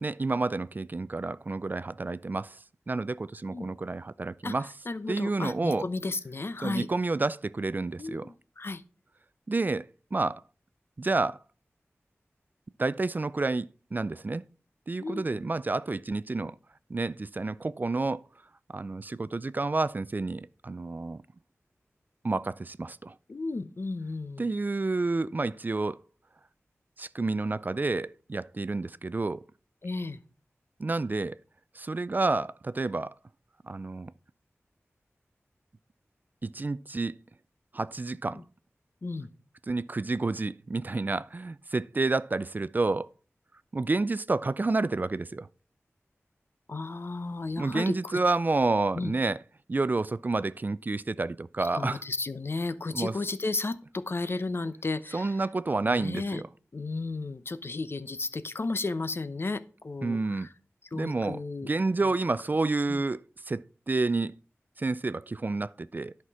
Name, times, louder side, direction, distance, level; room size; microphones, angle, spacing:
voice 1, 0.0-2.6 2.9-4.7 5.1-5.9 6.6-8.3 9.5-9.9 10.1-10.4 11.0-11.4 12.8-14.4 14.9-16.6 16.9-18.2 18.7-21.2 22.2-23.1 24.4-26.0 27.0-29.4 30.8-31.3 31.8-33.1 33.6-34.1 36.4-37.2 37.7-38.4 39.7-43.1 43.7-45.5 47.6-49.4 49.7-52.0 52.9-53.1 55.1-56.4 60.0-60.5 60.9-64.3 64.8-66.1, right 3 dB, 40° right, 0.3 m, -29 dB
voice 2, 4.4-6.9 8.0-8.8 15.0-15.4 23.3-24.5 29.8-30.2 38.3-38.4 39.0-39.3 46.7-48.2 48.9-49.1 51.7-55.4 55.9-56.4 56.7-60.5 60.9-61.7 62.9-63.0, left 3 dB, 55° left, 0.7 m, -34 dB
11.0 x 5.8 x 4.7 m
wide cardioid pair, 80°, 5 cm